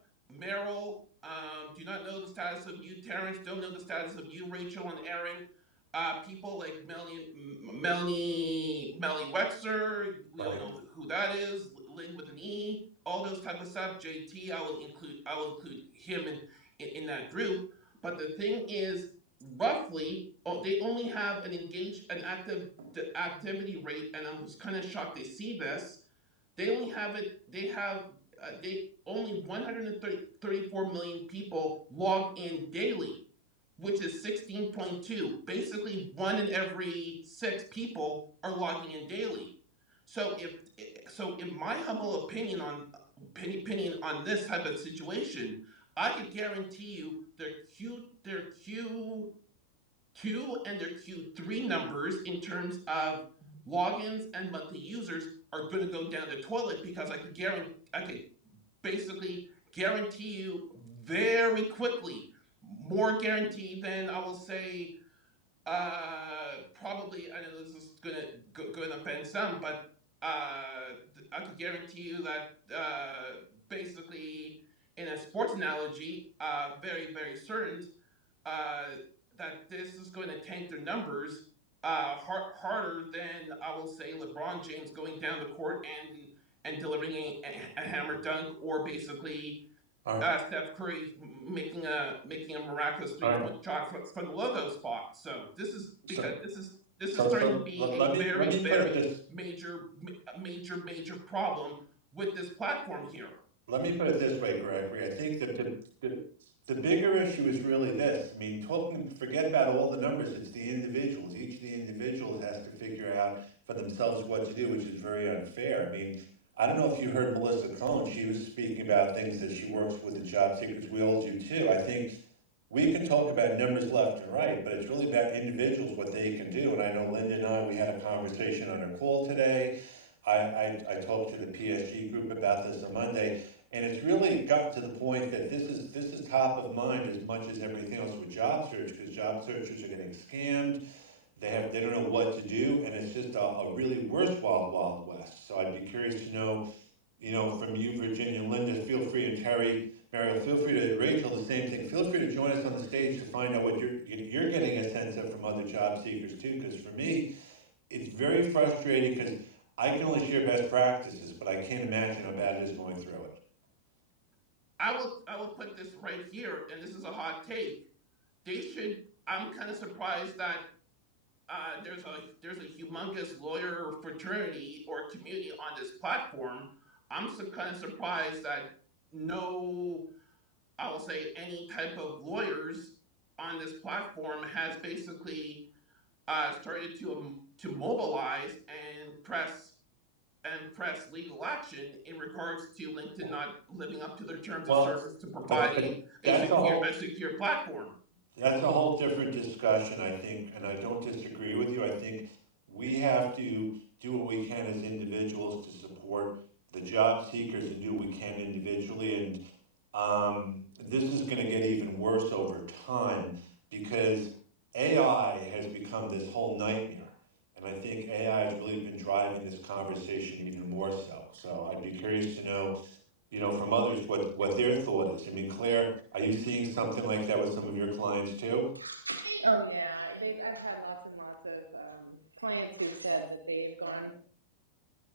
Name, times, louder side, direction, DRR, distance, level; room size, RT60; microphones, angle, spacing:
voice 1, 0.3-0.9 1.2-5.4 5.9-12.8 13.1-17.6 18.0-19.0 19.4-20.2 20.4-22.6 22.9-26.0 26.6-28.0 28.4-28.8 29.1-30.2 30.4-33.1 33.8-38.2 38.4-39.5 40.1-40.5 40.8-42.8 43.2-49.3 50.1-55.3 55.5-57.7 57.9-58.2 58.8-59.4 59.7-62.2 62.6-64.9 65.7-69.8 70.2-72.4 72.7-73.4 73.7-74.5 75.0-77.9 78.4-79.0 79.4-81.4 81.8-86.3 86.6-89.5 90.2-96.6 97.0-99.0 99.3-101.7 102.1-103.3 164.8-167.7 168.5-169.0 169.3-170.6 171.5-176.6 177.1-178.6 179.1-180.0 180.8-182.9 183.4-185.6 186.3-187.3 187.6-189.7 190.4-195.0 195.3-195.9 196.2-197.9, right 1 dB, 15° right, 3 dB, 7.6 m, -36 dB
voice 2, 97.1-99.0 103.7-105.7 106.0-106.2 106.7-116.2 116.6-122.2 122.7-146.8 147.2-149.8 150.1-157.6 157.9-159.5 159.8-163.3 194.7-194.9 195.4-195.6 196.2-196.8 198.4-202.2 202.7-203.7 204.0-206.3 206.7-209.4 209.9-214.3 214.7-217.1 217.6-223.0 223.3-228.7, right 4 dB, 60° right, 3 dB, 4.1 m, -31 dB
voice 3, 228.8-234.1, right 3 dB, 80° right, 10 dB, 1.1 m, -33 dB
24.0 x 16.5 x 2.7 m, 0.43 s
figure-of-eight pair, 90°, 0 cm